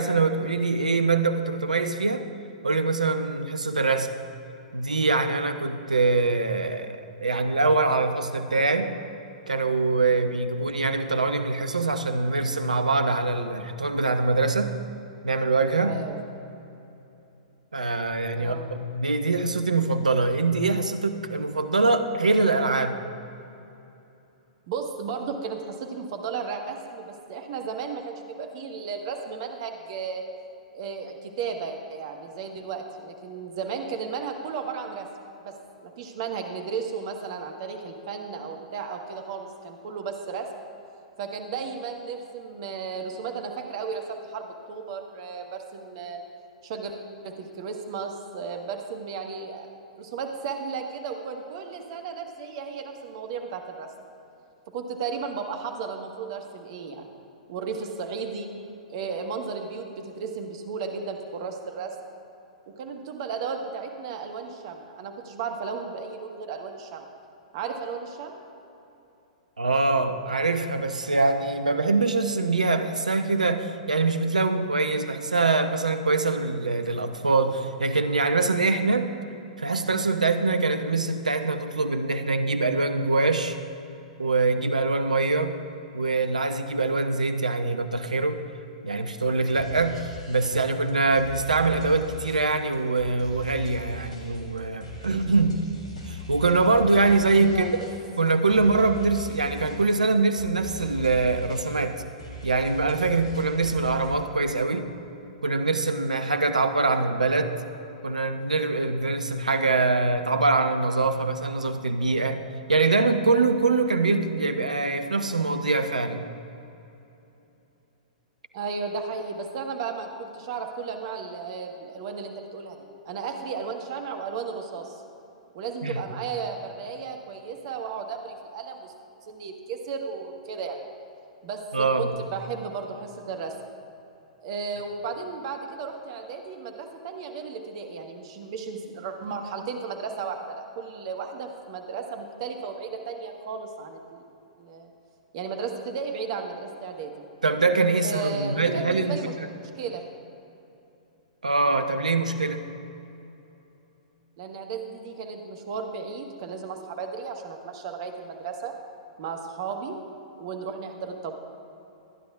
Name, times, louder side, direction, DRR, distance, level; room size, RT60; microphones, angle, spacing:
voice 1, 0.0-2.2 2.6-4.1 4.7-8.9 9.5-14.7 15.2-15.9 17.7-22.9 69.6-79.1 79.6-83.6 84.2-85.6 85.9-88.4 88.8-95.6 96.1-97.7 98.2-102.0 102.4-104.9 105.4-107.5 108.0-112.4 112.7-116.2 125.8-126.0 131.7-132.1 147.4-149.5 151.4-152.6, right 3 dB, 80° right, 9 dB, 0.7 m, -23 dB
voice 2, 15.7-16.2 18.3-18.7 24.7-30.2 30.7-35.1 35.4-35.5 35.8-40.5 41.2-46.2 46.6-46.9 47.2-49.7 50.0-53.9 54.7-57.1 57.5-58.5 58.9-61.9 62.7-67.1 67.5-68.4 97.5-97.7 118.5-125.0 125.5-128.9 129.3-130.8 131.4-133.5 134.4-144.2 144.6-144.9 145.3-147.2 148.0-149.3 149.7-150.0 154.4-158.7 159.2-160.0 160.4-161.3, right 5 dB, 45° right, 4 dB, 1.3 m, -34 dB
sound 1, 89.5-104.3, equal, 65° left, 3.1 m, -41 dB
24.0 x 10.0 x 2.4 m, 2.9 s
figure-of-eight pair, 110°, 4 cm